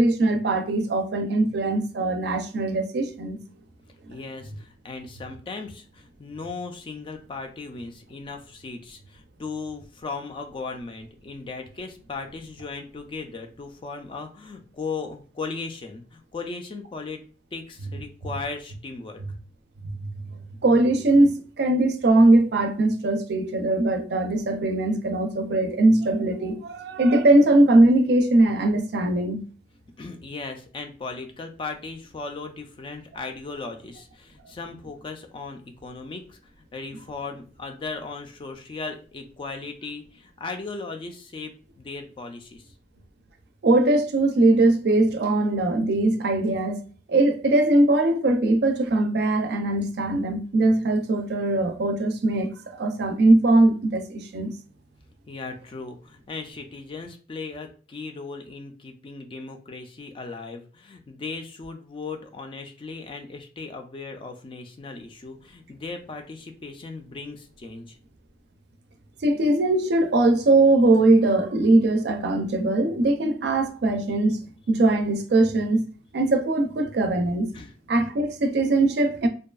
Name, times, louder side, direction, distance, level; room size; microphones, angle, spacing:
voice 1, 0.0-3.4 20.0-20.1 20.6-29.4 43.6-46.8 47.1-54.5 69.2-74.4 74.7-75.9 76.1-77.5 77.9-79.3, right 2 dB, 65° right, 0.4 m, -21 dB
voice 2, 4.1-17.2 17.5-19.2 30.0-42.7 55.3-68.0 77.5-77.7, left 4 dB, 30° left, 0.3 m, -37 dB
2.6 x 2.2 x 2.3 m
head